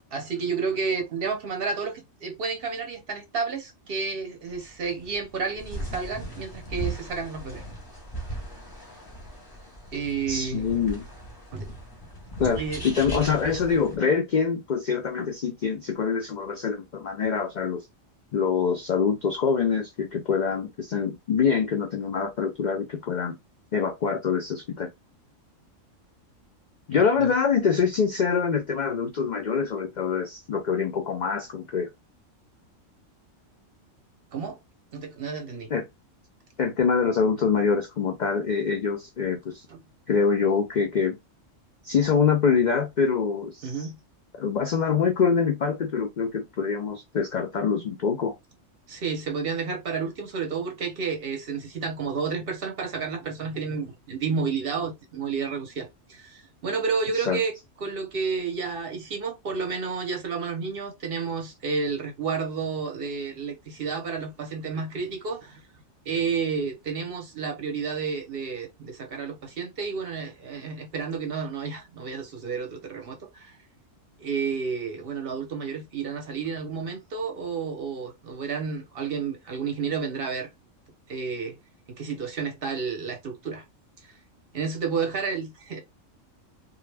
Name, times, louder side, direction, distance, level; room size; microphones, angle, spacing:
voice 1, 0.1-7.7 9.9-10.7 11.5-11.7 12.6-12.8 26.9-27.3 34.3-34.6 34.9-35.7 39.7-39.8 43.6-43.9 48.9-57.5 57.8-65.6 66.1-73.6 74.2-80.5 81.1-81.6 81.9-83.6 84.0-84.2 84.5-85.8, right 5 dB, 60° right, 0.7 m, -31 dB
Riga Latvia. Forest sound with rave bird, 4.5-14.0, right 1 dB, 20° left, 0.7 m, -38 dB
voice 2, 10.3-11.1 12.4-17.9 18.3-23.4 23.7-24.9 26.9-31.9 35.7-35.8 36.6-39.7 40.1-41.2 41.8-43.9 44.3-48.3 57.3-57.4, left 6 dB, 75° left, 0.4 m, -25 dB
2.4 x 2.1 x 3.2 m
omnidirectional pair, 1.3 m